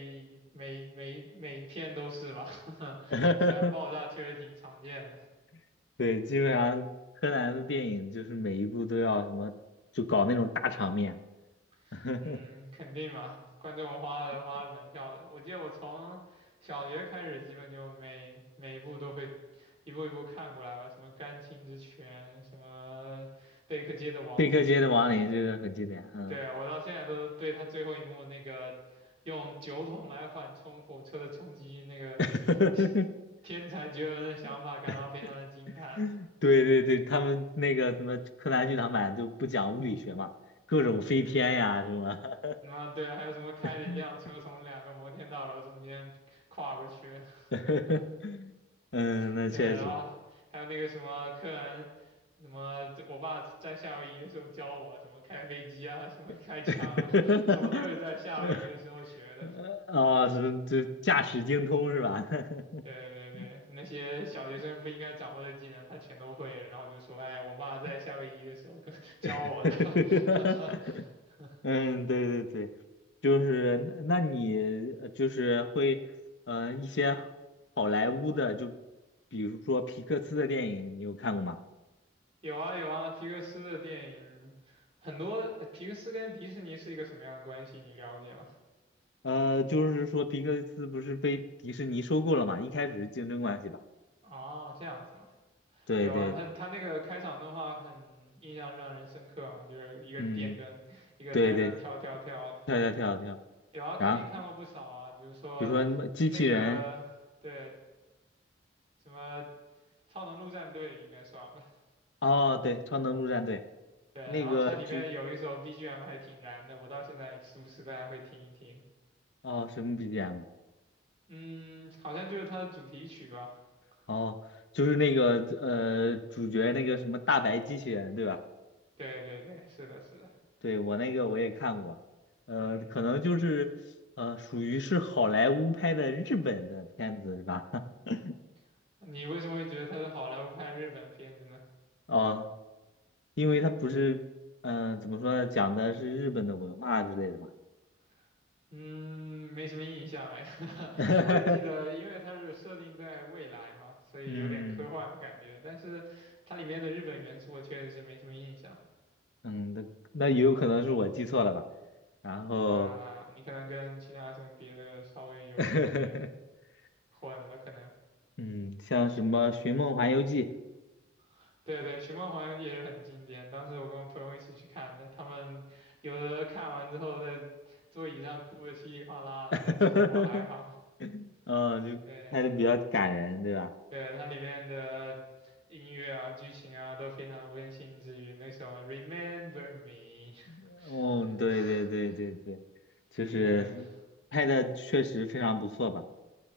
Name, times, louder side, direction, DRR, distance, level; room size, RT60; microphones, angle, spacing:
voice 1, 0.0-5.3 11.8-25.0 26.3-32.2 32.7-32.8 33.4-36.1 41.0-41.4 42.6-47.5 49.5-52.1 52.4-57.1 57.5-59.6 62.8-70.7 71.3-71.6 82.4-88.5 94.2-95.3 95.7-102.6 103.7-105.8 106.3-107.1 107.4-107.7 109.0-109.5 110.1-111.7 114.1-118.8 121.3-123.6 124.0-124.1 129.0-130.3 132.6-133.0 139.0-141.6 148.7-158.8 162.7-166.2 167.1-167.9 171.3-180.6 182.0-182.5 183.9-191.0 191.5-192.2 193.3-193.8, equal, 30° right, 0 dB, 2.9 m, -41 dB
voice 2, 3.1-3.7 6.0-6.9 7.2-9.5 9.9-11.2 11.9-12.4 24.4-26.4 32.2-33.1 36.0-40.3 40.7-42.5 43.9-44.0 47.5-48.5 48.9-50.0 56.7-56.8 57.1-57.9 58.4-58.6 59.4-62.8 63.3-63.5 69.2-69.4 69.6-71.0 71.6-72.7 73.2-76.0 76.5-77.3 77.8-78.7 79.3-81.6 89.2-93.8 95.9-96.3 100.2-100.6 101.3-101.7 102.7-103.4 104.0-104.2 105.6-106.8 112.2-113.6 114.3-115.0 119.4-120.4 124.1-124.4 124.7-128.4 130.6-132.0 132.5-133.7 134.2-138.3 142.1-142.5 143.4-144.2 144.6-147.5 151.0-151.6 154.3-154.8 159.4-159.9 160.1-161.6 162.2-162.9 165.6-166.3 168.4-170.5 179.5-180.5 181.0-182.0 182.3-183.7 190.5-192.6 193.1-193.9 194.3-196.0, left 3 dB, 85° left, 8 dB, 0.9 m, -29 dB
26.0 x 9.6 x 3.8 m, 1.1 s
head